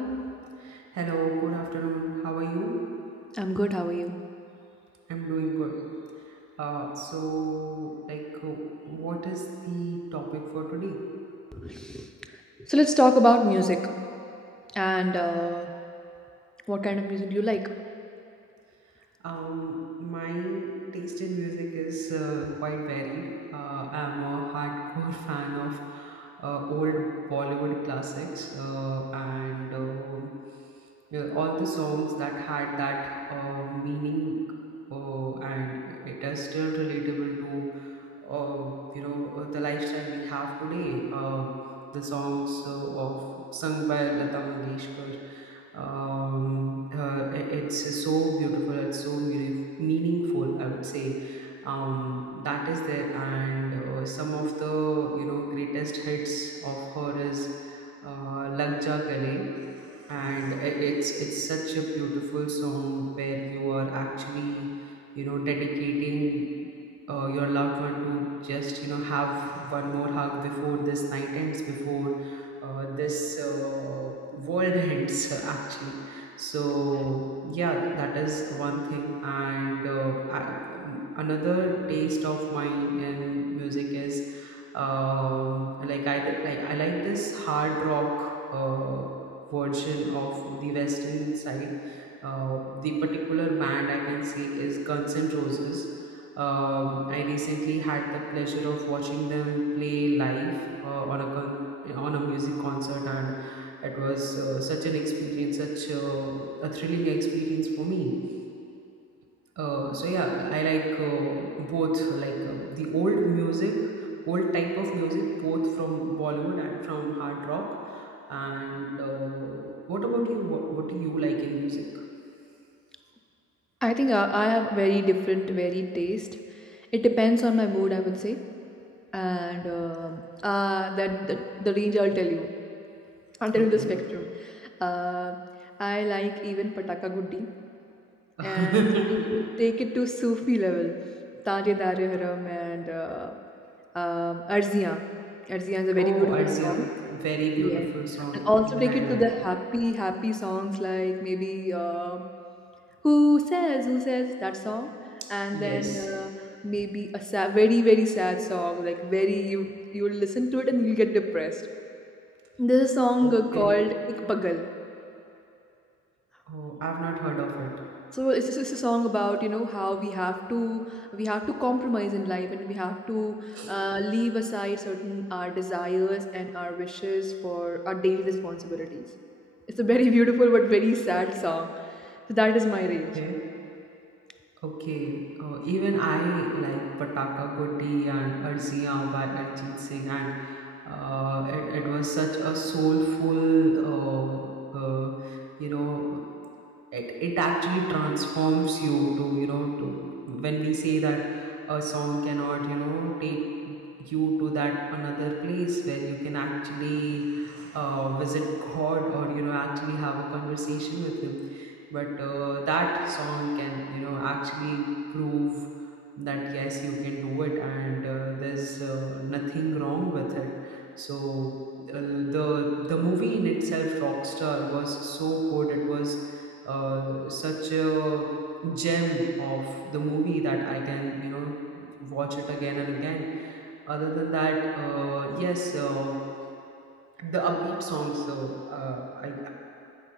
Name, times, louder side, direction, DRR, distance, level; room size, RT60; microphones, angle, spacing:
voice 1, 0.6-2.8 5.1-5.8 6.6-8.6 8.9-11.0 19.2-30.3 31.1-34.4 34.9-37.9 38.2-41.5 41.9-43.2 43.5-59.4 59.8-64.7 65.2-66.7 67.1-89.1 89.5-95.8 96.1-101.6 101.8-108.2 109.6-117.7 117.9-121.8 133.6-133.9 138.4-139.3 146.0-149.2 155.5-156.1 163.2-163.7 166.5-167.8 173.5-173.7 183.1-183.4 184.6-196.2 196.9-203.4 203.6-203.8 204.0-215.7 216.2-226.4 226.6-228.3 228.6-236.2 237.2-239.5, right 3 dB, 75° right, 3 dB, 0.9 m, -29 dB
voice 2, 3.3-4.2 11.5-12.1 12.6-13.9 14.7-15.7 16.7-17.7 123.8-126.3 126.9-128.4 129.1-132.5 133.4-134.5 134.8-135.4 135.8-137.5 138.4-140.9 141.5-143.4 143.9-145.1 145.5-146.8 147.6-147.9 148.5-152.3 153.0-154.9 155.3-156.3 156.6-161.5 162.6-164.7 168.1-170.8 171.1-173.4 173.7-179.1 179.8-181.7 182.3-183.1, equal, ahead, 4 dB, 0.4 m, -26 dB
7.8 x 3.7 x 5.7 m, 2.7 s
cardioid pair, 90°, 30 cm